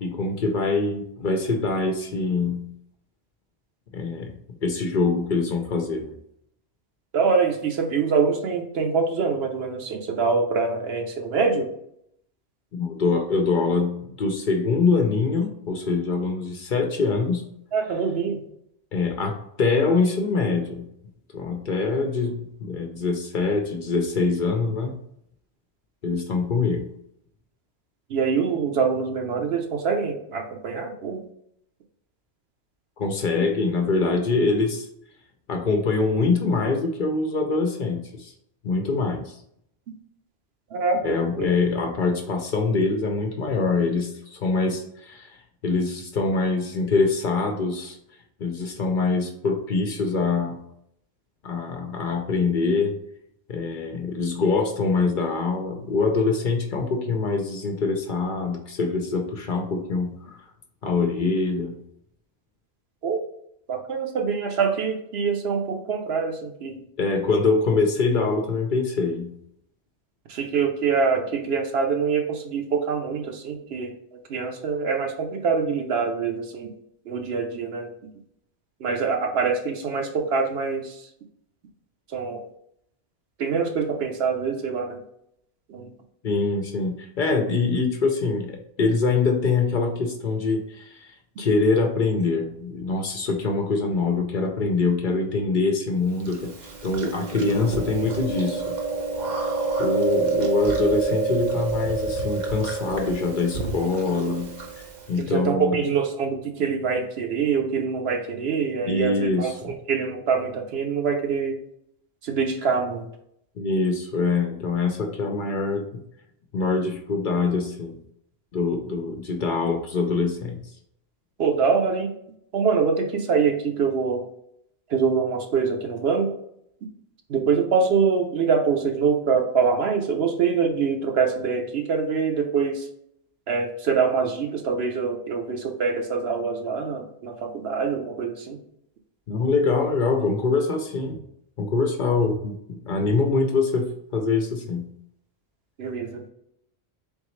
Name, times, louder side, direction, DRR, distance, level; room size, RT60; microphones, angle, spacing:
voice 1, 0.0-2.7 3.9-6.1 12.7-17.4 18.9-20.8 21.3-25.0 26.0-26.9 33.0-34.9 35.5-38.3 38.6-39.4 41.0-45.4 45.6-48.0 48.4-50.6 51.4-52.9 53.5-60.4 60.8-61.8 67.0-69.3 86.2-91.1 91.4-96.6 96.8-98.8 99.8-104.6 105.1-105.9 108.8-109.7 113.6-116.0 116.5-118.0 118.5-120.7 139.3-141.2 141.6-144.9, left 4 dB, 55° left, 4 dB, 0.7 m, -24 dB
voice 2, 7.1-11.7 17.7-18.4 28.1-31.2 40.7-41.5 63.0-63.2 63.7-66.8 70.3-74.0 74.3-76.7 77.1-77.9 78.8-80.9 82.1-82.4 83.4-85.0 85.7-85.9 105.2-111.6 112.2-113.0 121.4-122.1 122.5-124.2 124.9-126.3 127.3-132.8 133.5-138.6 145.8-146.3, right 5 dB, 70° right, 4 dB, 0.9 m, -24 dB
Chewing mastication, 96.3-105.2, right 3 dB, 45° right, 0.8 m, -28 dB
3.9 x 3.6 x 3.1 m, 0.73 s
omnidirectional pair, 1.1 m